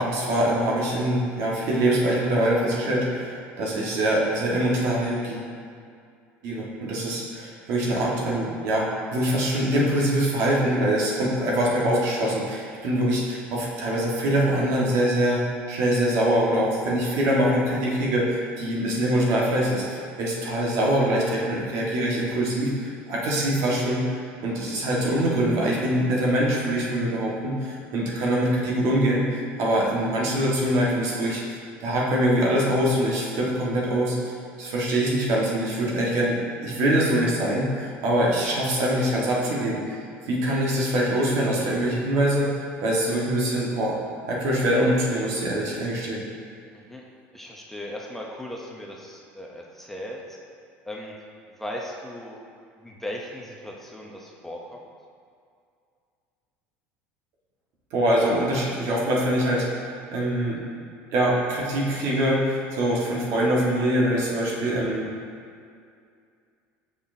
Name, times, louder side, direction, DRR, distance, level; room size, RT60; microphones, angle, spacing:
voice 1, 0.0-5.5 6.4-15.4 15.7-31.4 31.8-34.3 34.6-39.9 40.3-44.0 44.3-46.2 57.9-60.6 61.1-65.1, right 1 dB, 65° right, -4 dB, 1.4 m, -24 dB
voice 2, 46.7-47.0 47.3-50.4 50.8-51.2 51.6-52.4 52.8-54.8, left 1 dB, 5° left, -2 dB, 0.7 m, -37 dB
6.6 x 5.6 x 2.7 m, 2.3 s
supercardioid pair, 110°, 6 cm